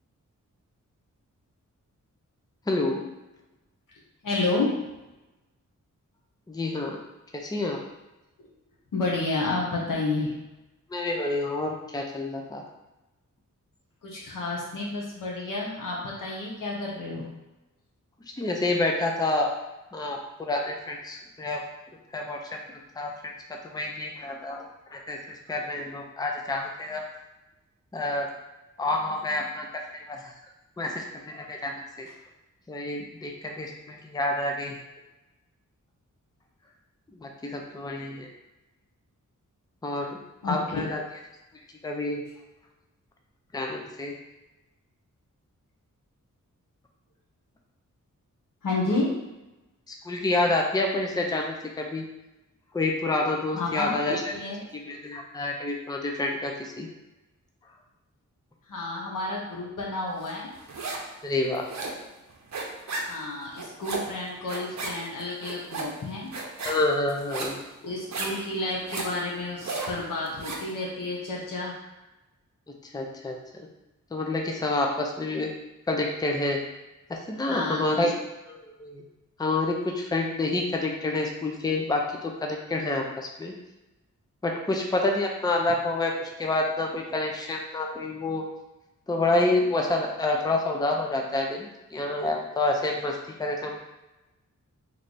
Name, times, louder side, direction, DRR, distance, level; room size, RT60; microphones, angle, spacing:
voice 1, 2.7-3.0 6.5-7.0 7.3-7.8 10.9-12.6 18.4-19.5 19.9-21.6 22.1-22.6 23.0-23.3 23.6-24.6 24.9-25.2 25.5-27.0 27.9-28.3 28.8-30.3 30.8-32.1 32.7-34.8 37.2-38.3 39.8-40.2 40.4-41.0 41.5-42.2 43.5-44.1 49.9-52.0 52.7-54.4 54.7-56.9 61.2-61.6 66.6-67.6 72.9-73.7 74.1-75.5 75.9-76.6 77.1-78.1 78.5-79.0 79.4-83.5 84.4-88.4 89.1-93.8, left 2 dB, 10° left, 1 dB, 0.5 m, -28 dB
voice 2, 4.2-4.7 8.4-8.5 8.9-10.3 14.0-17.3 40.4-40.8 48.6-49.1 53.5-53.9 54.3-54.6 58.7-60.5 62.9-66.3 67.8-71.7 77.4-78.1, left 2 dB, 90° left, -3 dB, 1.1 m, -30 dB
sound 1, 60.3-61.2 61.4-70.7, right 3 dB, 60° right, 0.7 m, -35 dB
3.2 x 3.2 x 4.0 m, 1.0 s
wide cardioid pair, 115°, 31 cm